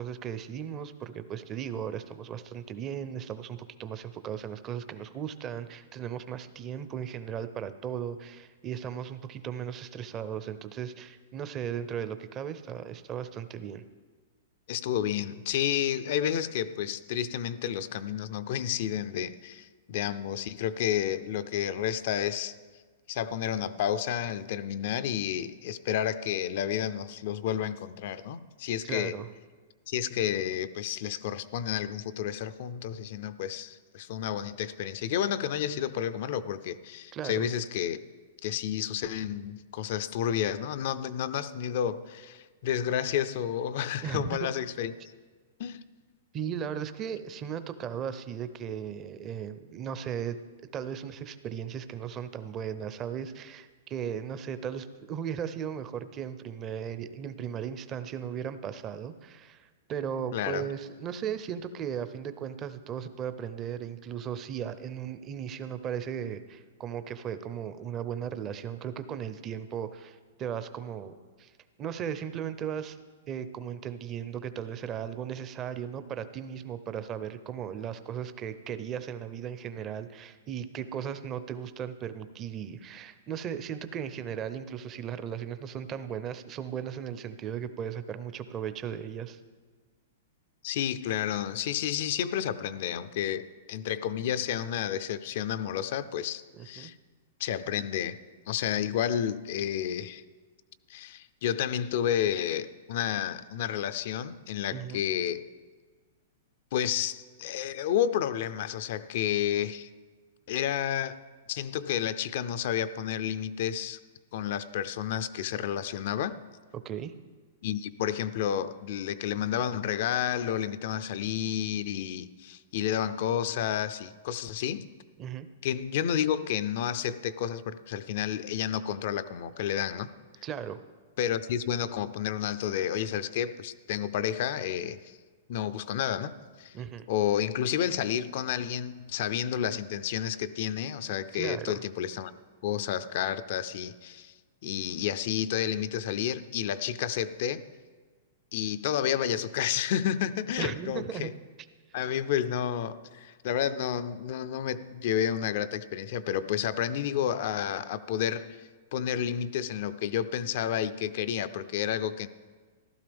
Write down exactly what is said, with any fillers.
cosas que decidimos, porque pues te digo, ahora estamos bastante bien, estamos un poquito más enfocados en las cosas que nos gustan, tenemos más tiempo en general para todo y estamos un poquito menos estresados, entonces, no sé, dentro de lo que cabe está, está bastante bien. Estuvo bien. Sí, hay veces que pues tristemente los caminos no coinciden de, de ambos y creo que lo que resta es quizá poner una pausa al terminar y esperar a que la vida nos los vuelva a encontrar, ¿no? Si es Claro, que, si es que pues les corresponde en algún futuro estar juntos y si no, pues, pues fue una bonita experiencia. Y qué bueno que no haya sido por algo malo, porque o sea, hay claro. veces que, que sí suceden cosas turbias, ¿no? No, no, no has tenido desgracias o, o malas experiencias. Sí, la verdad es que sí me ha tocado así de que, eh, no sé, tal vez unas experiencias que no son tan buenas, ¿sabes? Que, no sé, tal vez hubiera sido mejor que en primer, en primera instancia no hubieran pasado. Pero Claro. pues, no sé, siento que a fin de cuentas de todo se puede aprender, e incluso si a- en un inicio no parece como que fue como una buena relación, creo que con el tiempo te vas como, no sé, simplemente vas eh, como entendiendo que tal vez era algo necesario, ¿no? Para ti mismo, para saber como las cosas que querías en la vida en general y qué cosas no te gustan permitir y, no sé, siento que en general, incluso si las relaciones no son tan buenas, son buenas en el sentido de que puedes sacar mucho provecho de ellas. Sí, claro. Sí, sí, sí, siempre se aprende, aunque entre comillas sea una decepción amorosa, pues Ujú. se aprende. O sea, igual eh, yo también tuve una, una relación en la Ujú, que, pues, eh, hubo problemas. O sea, que era, siento que la chica no sabía poner límites con las personas que se relacionaba. ok, Y, por ejemplo, de que le mandaban un regalo, le invitaban a salir y, y le daban cosas y cosas así. ujú, Que yo no digo que no acepte cosas porque pues, al final ella no controla como que le dan, ¿no? claro, Pero sí es bueno como poner un alto de, oye, ¿sabes qué? Pues tengo pareja, eh, no busco nada, ¿no? ujú, O inclusive el salir con alguien sabiendo las intenciones que tiene, o sea, que todo el claro, tiempo le estaban cosas, cartas y, y, y así todavía le invita a salir y la chica acepte y todavía vaya a su casa. Como que a mí pues no, la verdad no, no, no me llevé una grata experiencia, pero pues aprendí, digo, a, a poder poner límites en lo que yo pensaba y que quería, porque era algo que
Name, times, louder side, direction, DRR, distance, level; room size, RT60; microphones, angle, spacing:
voice 1, 0.0-13.8 28.8-29.3 37.1-37.5 44.0-44.5 46.3-50.4 50.7-71.5 71.8-73.0 73.3-89.4 96.6-96.9 104.7-105.0 116.8-117.1 125.2-125.5 130.4-130.8 136.7-137.1 141.4-141.8 150.6-151.3, right 8 dB, 25° right, 12 dB, 0.6 m, -36 dB
voice 2, 14.7-22.6 23.1-29.2 29.9-38.0 38.4-44.9 45.6-45.8 60.3-60.7 90.6-96.9 97.4-98.2 98.5-100.2 100.9-105.4 106.7-109.9 110.5-111.2 111.5-114.0 114.3-116.3 117.6-124.9 125.6-130.1 131.2-135.2 135.5-136.8 137.1-142.3 142.6-144.3 144.6-147.6 148.5-151.3 151.9-162.3, left 10 dB, 55° left, 13 dB, 0.4 m, -30 dB
15.0 x 12.0 x 3.5 m, 1.5 s
hypercardioid pair, 140°, 0 cm